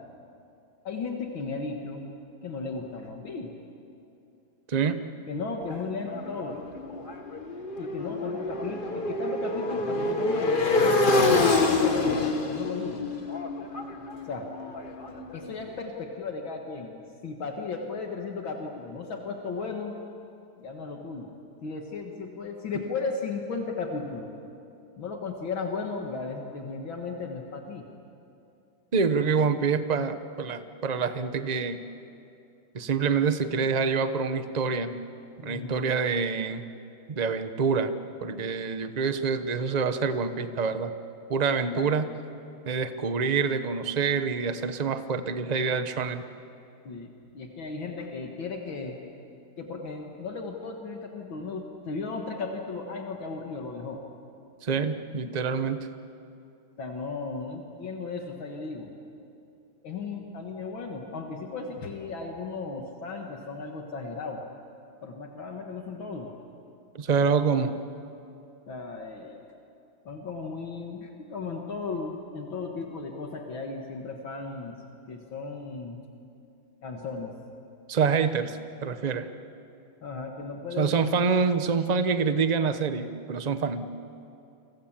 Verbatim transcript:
Hay gente que me ha dicho que no le gusta One Piece, Sí. que no, que es muy lento y que no, tantos capítulos, y que tantos capítulos para que tú tengas eso es lo mismo. O sea, eso ya es perspectiva de cada quien. Si para ti después de trescientos capítulos no se ha puesto bueno, ya no es lo tuyo. Si, de cien, si, si después de cincuenta capítulos no lo consideras bueno, ya definitivamente no es para ti. Sí, yo creo que One Piece es para, para, la, para la gente que, que simplemente se quiere dejar llevar por una historia, una historia de, de aventura, porque yo creo que eso, de eso se va a hacer One Piece, la verdad. Pura aventura, de descubrir, de conocer y de hacerse más fuerte, que es la idea del shonen. Sí. Y es que hay gente que quiere que, que porque no le gustó el primer capítulo, no, se vio los tres capítulos, ay no, qué aburrido, lo dejó. Sí, literalmente. O sea, no, no entiendo eso, o sea, yo digo, es un anime bueno, aunque sí puede ser que hay algunos fans que son algo exagerados, pero claramente no son todos. ¿Exagerado cómo? O sea, eh, son como muy, como en todo, en todo tipo de cosas que hay, siempre fans que son canzones. O sea, haters, ¿te refieres? Ajá, que no pueden... O sea, son fans son fan que critican la serie, pero son fans.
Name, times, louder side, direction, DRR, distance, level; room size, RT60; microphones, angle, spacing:
voice 1, 0.8-2.1 2.4-3.5 5.3-6.6 7.8-13.1 14.3-14.5 15.3-20.0 20.6-21.3 21.6-24.3 25.0-27.9 35.4-35.9 41.7-41.9 46.8-49.0 49.6-54.0 56.8-58.9 59.8-64.4 65.0-66.3 68.7-69.4 70.1-74.8 75.1-76.1 76.8-77.3 80.0-81.1, left 4 dB, 70° left, 2 dB, 2.4 m, -35 dB
voice 2, 4.7-5.0 28.9-31.8 32.7-35.0 35.4-36.6 37.1-37.9 38.2-40.9 41.3-42.1 42.7-46.2 54.6-55.8 66.9-67.7 77.9-79.3 80.8-83.9, right 5 dB, 30° right, 10 dB, 0.7 m, -26 dB
Motorcycle, 5.7-15.5, left 2 dB, 25° left, 1.5 m, -27 dB
29.5 x 25.5 x 7.5 m, 2.7 s
omnidirectional pair, 2.2 m